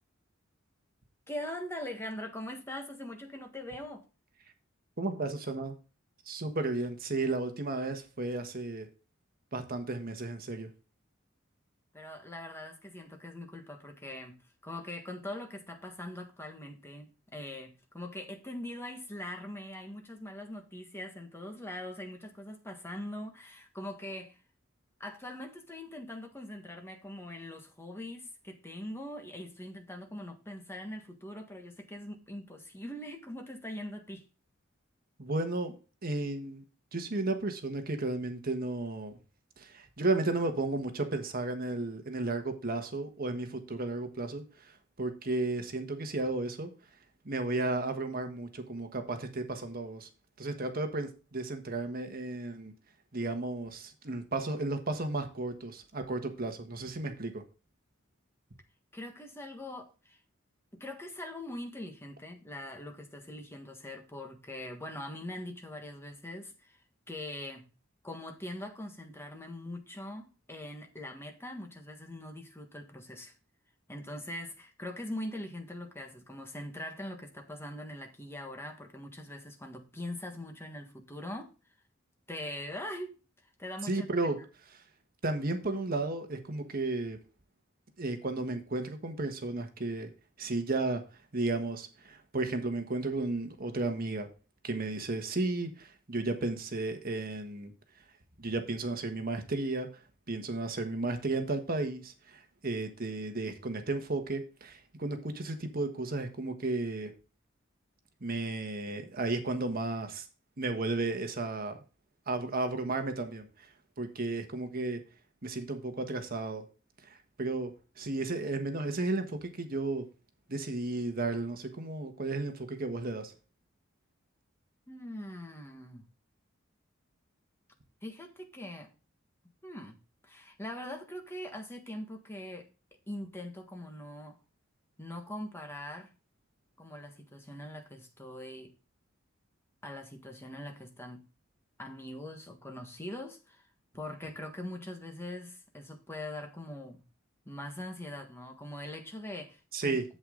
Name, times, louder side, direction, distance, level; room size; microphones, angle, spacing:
voice 1, 1.3-4.0 11.9-24.4 25.0-34.3 58.9-60.2 60.7-66.8 67.1-67.7 68.0-73.3 73.9-81.5 82.3-83.2 83.6-84.3 124.9-126.0 128.0-128.9 129.6-130.0 130.2-132.7 133.1-134.4 135.0-136.1 136.8-138.7 139.8-141.2 141.8-143.7 143.9-147.0 147.4-150.0, left 1 dB, 15° left, 1.5 m, -42 dB
voice 2, 5.0-5.8 6.3-8.9 9.5-10.7 35.2-35.7 36.0-36.6 36.9-39.2 39.6-46.7 47.2-50.1 50.4-52.7 53.1-57.4 83.8-84.4 85.2-87.2 88.0-90.1 90.4-91.0 91.3-94.3 94.6-97.7 98.4-99.9 100.3-107.1 108.2-110.3 110.6-111.8 112.3-113.7 114.0-115.0 115.4-116.6 117.0-120.1 120.5-123.3 149.7-150.0, right 2 dB, 50° right, 1.4 m, -33 dB
8.1 x 7.9 x 3.9 m
head